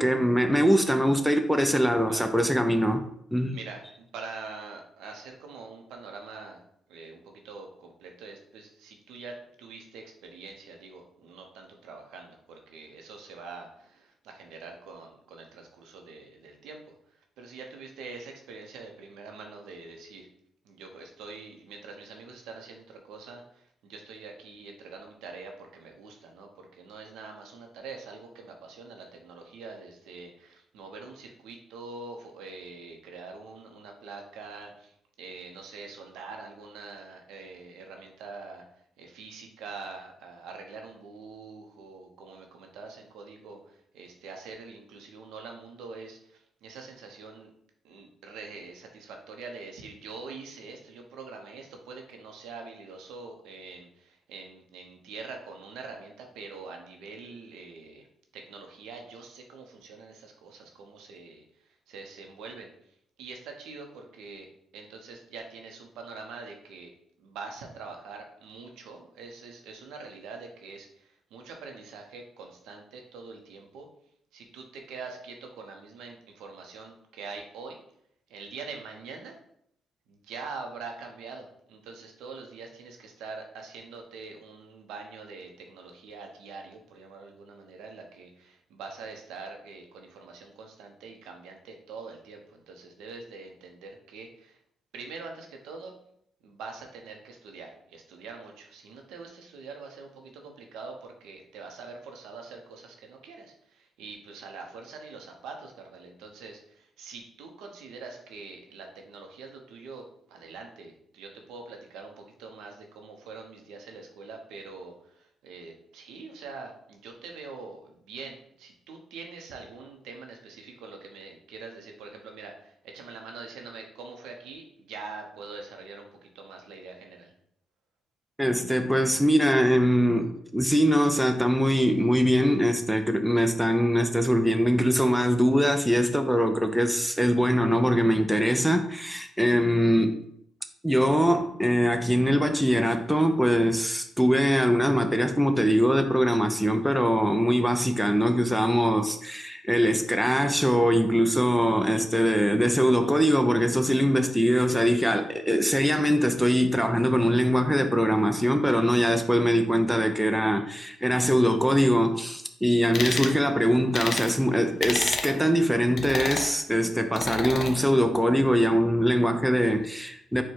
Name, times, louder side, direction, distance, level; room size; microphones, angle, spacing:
voice 1, 0.0-3.0 3.3-3.6 128.4-140.2 140.8-170.4, equal, ahead, 0.4 m, -22 dB
voice 2, 3.5-6.6 6.9-20.3 20.6-38.6 39.0-47.5 47.8-58.1 58.3-62.7 63.2-64.5 64.7-66.9 67.2-73.9 74.3-77.8 78.3-79.4 80.1-94.6 94.9-95.9 96.4-127.3, right 4 dB, 90° right, 0.7 m, -44 dB
Drilling Bursts, 162.9-163.3 163.9-164.3 164.8-165.3 166.0-166.5 167.2-167.7, left 4 dB, 50° left, 0.6 m, -30 dB
4.4 x 2.2 x 4.5 m
cardioid pair, 90°, 0 cm